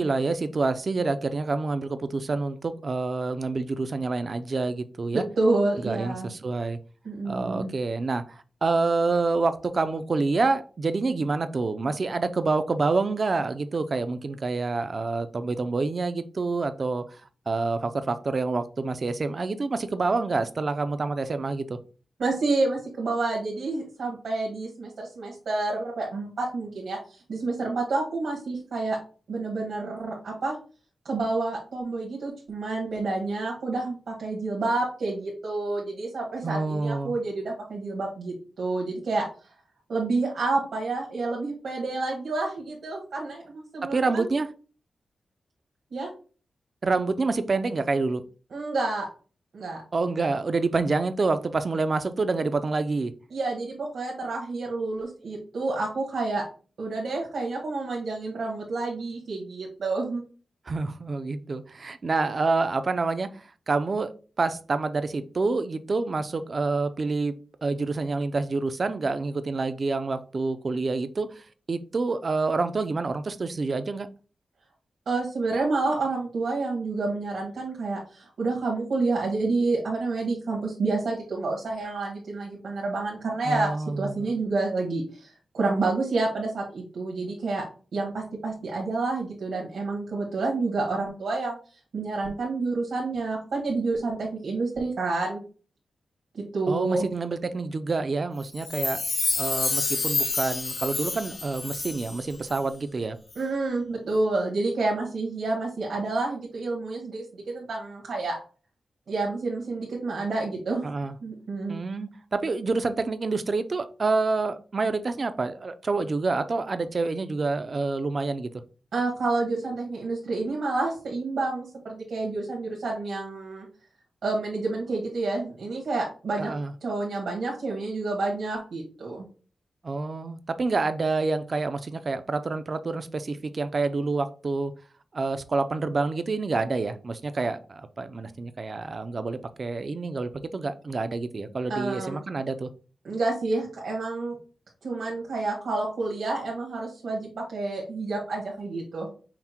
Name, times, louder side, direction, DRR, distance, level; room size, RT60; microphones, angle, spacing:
voice 1, 0.0-5.2 5.8-6.8 7.2-17.2 17.5-21.8 36.4-37.1 43.8-44.5 46.8-48.2 49.9-53.1 60.7-64.1 64.4-67.3 67.6-74.1 83.4-84.3 96.7-99.0 99.4-103.2 110.8-111.2 111.7-118.5 126.4-126.7 129.8-134.7 135.1-142.7, right 3 dB, 40° right, 11 dB, 0.4 m, -27 dB
voice 2, 5.1-6.3 7.0-7.7 22.2-29.0 29.3-30.5 31.0-39.2 39.9-44.3 45.9-46.1 48.5-49.1 49.5-49.8 53.3-56.4 56.8-60.2 75.1-83.7 84.0-87.6 87.9-91.6 91.9-95.4 96.5-97.1 103.3-108.4 109.1-110.9 111.2-111.8 118.9-123.7 124.2-126.5 126.8-129.3 141.7-142.2 143.0-144.4 144.8-149.1, right 3 dB, 80° right, -3 dB, 1.4 m, -29 dB
Chime, 98.6-102.2 102.5-102.6, left 3 dB, 65° left, 1.3 m, -28 dB
5.7 x 2.1 x 4.3 m, 0.38 s
wide cardioid pair, 160°, 0 cm